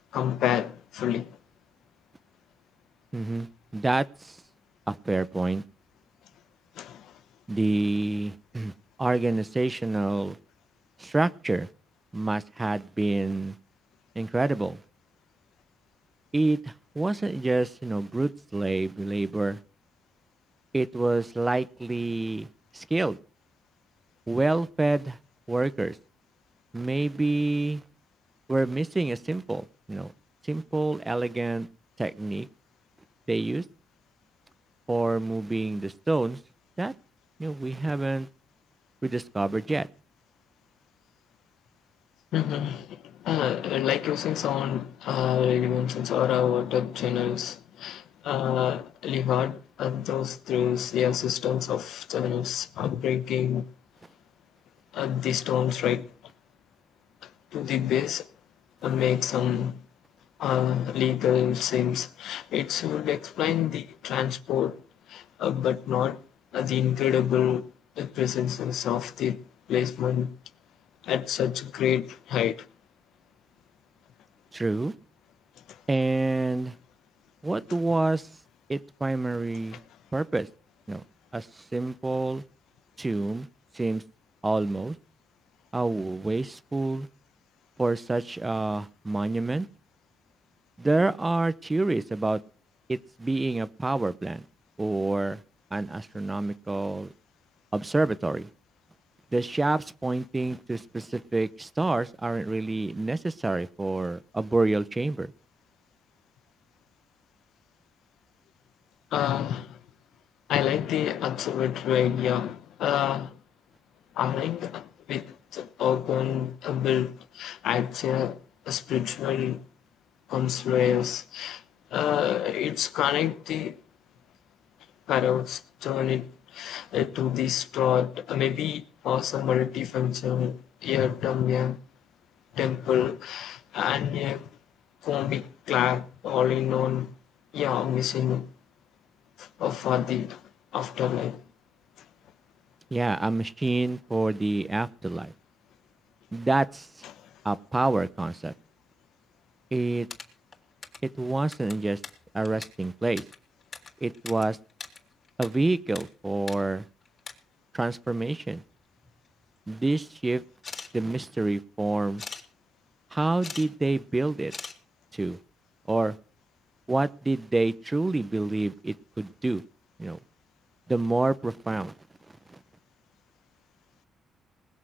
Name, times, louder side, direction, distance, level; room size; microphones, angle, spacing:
voice 1, 0.1-1.4 6.8-7.1 42.3-53.7 54.9-56.1 57.2-58.3 58.8-59.8 60.4-64.8 65.1-66.2 66.5-67.7 68.0-69.4 69.7-70.3 71.0-72.7 75.7-75.8 109.1-109.8 110.5-113.3 114.1-118.4 118.6-119.6 120.3-121.6 121.9-123.8 125.1-131.8 132.5-134.5 135.0-137.1 137.5-138.5 139.4-140.4 140.7-141.4 147.1-147.3, left 10 dB, 80° left, 1.0 m, -27 dB
voice 2, 3.1-3.5 3.7-4.4 4.9-5.6 7.5-8.7 9.0-10.4 11.0-11.7 12.1-13.5 14.2-14.8 16.3-19.6 20.7-22.5 22.7-23.2 24.3-25.2 25.5-26.0 26.7-27.8 28.5-30.1 30.5-31.7 32.0-32.5 33.3-33.6 34.9-36.4 36.8-36.9 37.4-38.3 39.0-39.9 74.5-74.9 75.9-76.7 77.4-78.3 78.7-79.8 80.1-80.5 80.9-81.0 81.3-82.4 83.0-83.5 83.7-84.0 84.4-85.0 85.7-87.1 87.8-89.7 90.8-92.4 92.9-94.4 94.8-95.4 95.7-97.1 97.7-98.5 99.3-105.3 142.9-145.3 146.3-146.9 147.4-148.5 149.7-150.1 151.0-152.0 152.3-153.2 154.0-154.6 155.4-156.8 157.7-158.6 159.7-160.4 160.9-162.2 163.1-164.5 165.1-165.4 165.9-166.2 166.9-169.6 170.0-170.2 170.9-171.9 172.5-172.6, right 2 dB, 20° right, 0.8 m, -27 dB
sound 1, 149.8-151.1 151.4-154.4 154.7-155.5 155.8-156.0 156.4-156.6 157.0-157.4 158.3-158.4 158.8-159.4 160.6-160.9 162.2-162.4 163.2-163.7 163.9-164.0 164.5-164.8, left 4 dB, 40° left, 3.6 m, -40 dB
20.0 x 7.5 x 6.3 m
cardioid pair, 90°, 0 cm